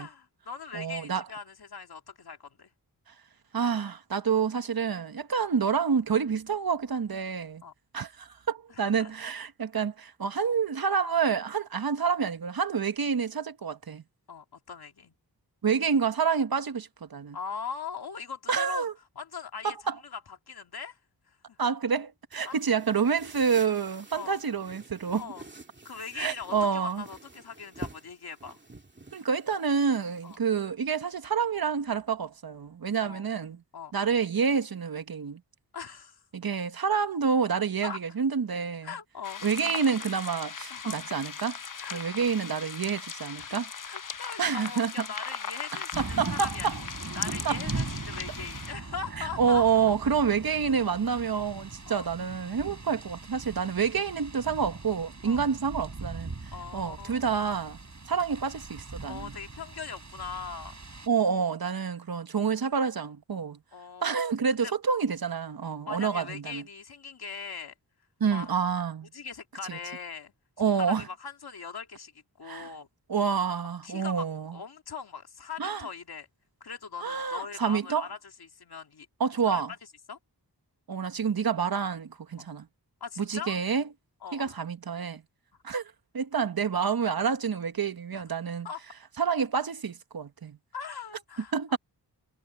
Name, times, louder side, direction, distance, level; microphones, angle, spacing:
voice 1, 0.0-2.7 5.4-5.5 7.6-7.7 8.7-9.1 14.3-15.1 17.3-18.9 19.2-21.0 21.3-21.6 22.4-22.6 24.1-24.4 25.2-25.4 25.8-28.6 30.2-30.4 33.0-34.0 35.7-36.2 37.8-38.0 38.8-39.5 40.7-41.0 41.8-42.0 43.4-43.6 43.8-46.7 47.1-49.6 51.9-52.1 55.2-55.4 56.5-57.2 59.0-60.8 63.7-64.2 64.6-64.7 65.9-67.7 68.3-68.5 69.1-70.3 70.8-72.1 72.4-72.9 73.8-74.3 74.5-76.3 76.6-78.2 78.5-79.1 79.5-79.6 80.1-80.2 82.4-82.5 83.0-83.6 84.2-84.6 88.6-88.8 90.7-91.8, left 6 dB, 65° left, 2.3 m, -40 dB
voice 2, 0.7-1.2 3.5-7.6 7.9-14.0 15.6-17.4 18.5-18.9 19.6-20.0 21.6-25.3 26.1-27.0 29.1-33.6 33.9-35.4 36.3-38.9 39.4-41.6 41.9-43.7 44.4-45.0 46.0-46.7 47.4-47.6 49.2-56.3 56.7-57.8 58.1-59.3 61.1-63.6 64.0-66.6 68.2-69.1 69.7-69.8 70.6-71.0 72.4-72.7 73.1-74.6 75.6-75.9 77.0-78.0 79.2-79.7 80.9-82.7 83.2-83.9 84.3-85.2 85.6-88.7 89.2-90.6 91.5-91.8, right 6 dB, 60° right, 1.3 m, -28 dB
sound 1, 22.3-30.4, right 2 dB, 25° right, 2.5 m, -48 dB
sound 2, 39.2-48.7, left 6 dB, 50° left, 1.0 m, -39 dB
sound 3, 45.9-61.1, right 3 dB, 45° right, 6.6 m, -40 dB
cardioid pair, 55°, 40 cm